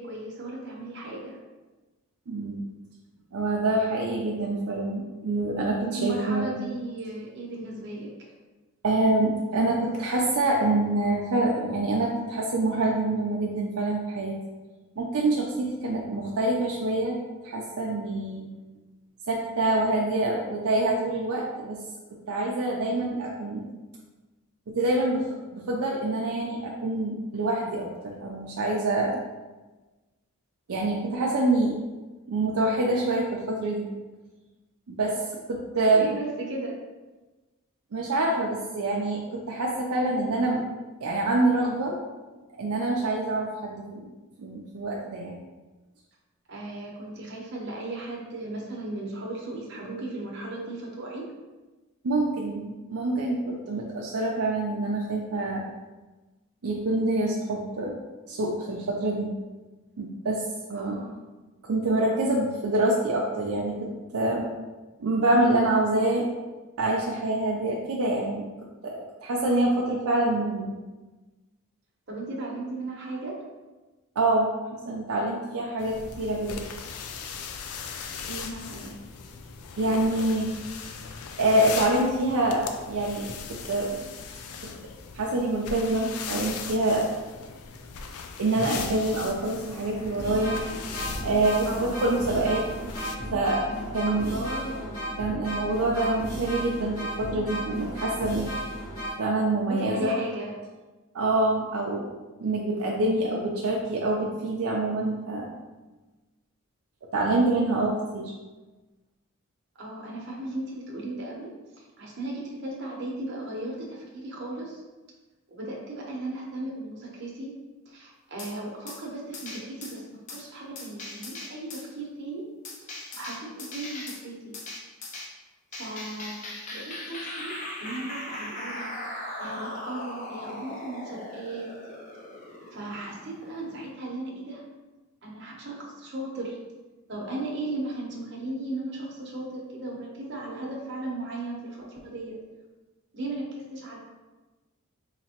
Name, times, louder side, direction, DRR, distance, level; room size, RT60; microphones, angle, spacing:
voice 1, 0.0-1.4 5.8-8.3 35.9-36.8 46.5-51.3 60.7-61.1 72.1-73.4 78.2-78.9 91.6-92.0 94.1-95.0 99.7-100.5 109.7-114.8 115.5-117.6 117.9-122.5 122.8-124.6 125.7-126.4 126.7-128.9 129.4-131.7 132.7-134.6 135.2-136.6 137.1-142.4 143.1-144.0, right 2 dB, 50° right, -2 dB, 0.8 m, -36 dB
voice 2, 2.3-2.6 3.3-6.6 8.8-14.4 15.0-17.2 17.4-18.5 19.3-21.8 22.3-23.7 24.7-25.2 25.5-29.2 30.7-31.8 32.3-33.9 34.9-35.2 35.5-36.1 37.9-40.6 41.0-42.0 42.6-44.1 44.4-45.4 52.0-55.6 56.6-58.0 58.3-59.3 60.0-60.4 60.7-61.0 61.6-63.9 64.1-64.5 65.0-66.3 66.8-68.5 68.8-68.9 69.2-70.7 74.2-76.7 79.8-80.5 81.4-83.3 83.7-84.0 85.2-87.1 88.4-90.6 91.2-92.9 93.3-93.7 93.9-94.3 95.2-98.5 99.2-100.1 101.1-102.1 102.4-105.5 107.1-108.3, right 2 dB, 75° right, -2 dB, 0.5 m, -26 dB
sound 1, 75.8-93.2, left 5 dB, 90° left, 0.4 m, -39 dB
sound 2, 90.0-99.1, equal, 65° left, 1.4 m, -34 dB
sound 3, 118.4-118.5 118.9-119.0 119.3-119.9 120.3-120.4 120.7-121.8 122.6-124.2 124.5-125.3 125.7-133.9, left 1 dB, 35° left, 0.5 m, -39 dB
4.3 x 2.9 x 2.8 m, 1.2 s
head